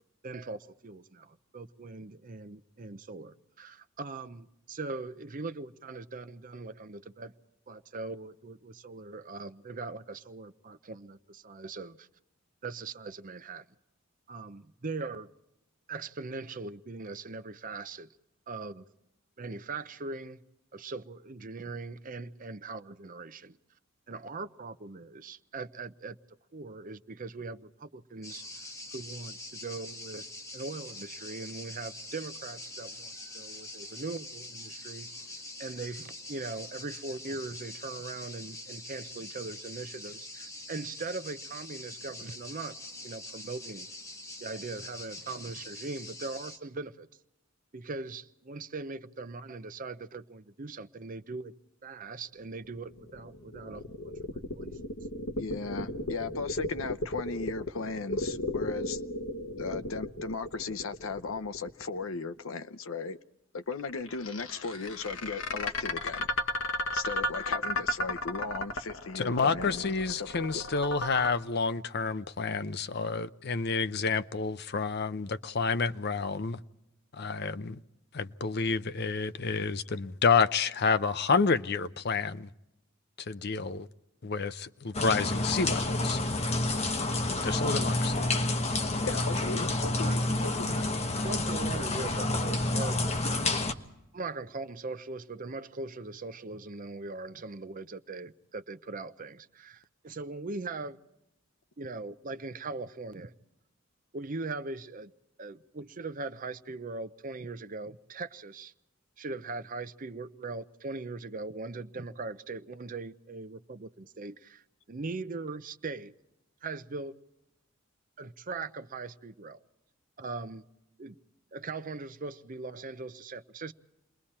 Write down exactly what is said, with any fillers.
than fossil fuels now, both wind and, and solar. Um, so if you look at what China's done, done like on the Tibet Plateau with, with solar, um, they've got like a solar platform that's the size of, that's the size of Manhattan. Um, they are exponentially beating us in every facet of manufacturing, of civil engineering, and, and power generation. And our problem is, at, at, at the core, is because we have Republicans who want to go with an oil industry, and we have Democrats that want to go with a renewable industry, and they, you know, every four years they turn around and, and cancel each other's initiatives. Instead of a communist government, and I'm not, you know, promoting the idea of having a communist regime, but there are some benefits. Because once they make up their mind and decide that they're going to do something, they do it fast and they do it without without a whole bunch of regulations. Yeah, yeah. Plus, they can have twenty-year plans, whereas uh, dem democracies have to have almost like four-year plans, right? Like, what am I going to do in the next four years so I can get elected again? Instead of like having this like long fifty. Democracies can still have long-term plans. Uh, in the example from the climate realm. Um, I believe it is the Dutch have a hundred-year plan to deal with rising sea levels. They're still democracy. I'm not going to call them socialists, but they're much closer to socialism than we are in some of the ways that they that they put out things. So when we have, you know, like in California, where you have a, a Uh, which should have had high-speed rail twenty years ago. Texas should have had high-speed rail twenty years ago. One's a Democratic state, one's a, a Republican state. Neither state has built a track of high-speed rail. Um, it, uh, California was supposed to be Los Angeles to San Francisco.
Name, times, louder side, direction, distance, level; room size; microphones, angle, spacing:
voice 1, 0.2-7.3 7.7-12.1 12.6-13.6 14.3-15.3 15.9-18.1 18.5-18.8 19.4-20.4 20.7-23.6 24.1-26.2 26.5-28.6 28.9-30.3 30.5-35.1 35.6-42.7 43.0-43.9 44.4-47.1 47.7-51.5 51.8-54.8 89.6-90.4 90.7-90.9 91.2-93.0 94.1-101.0 101.8-103.3 104.1-105.1 105.4-108.7 109.2-116.1 116.6-117.1 118.2-119.6 120.2-120.6 121.0-121.2 121.5-123.7, right 3 dB, 40° right, 0.7 m, -40 dB
sound 1, 28.2-46.6, left 1 dB, 15° left, 1.5 m, -44 dB
sound 2, 52.5-62.4 63.7-71.4, left 1 dB, 70° left, 1.4 m, -35 dB
voice 2, 55.4-59.0 59.6-63.2 63.5-66.3 66.9-70.5 89.0-90.7, left 4 dB, 90° left, 0.7 m, -37 dB
voice 3, 69.1-76.6 77.1-77.8 78.1-82.5 83.2-83.9 84.2-86.2 87.4-88.3, left 4 dB, 55° left, 0.6 m, -29 dB
sound 3, 84.9-93.7, left 2 dB, 35° left, 1.2 m, -29 dB
29.0 x 21.5 x 4.3 m
head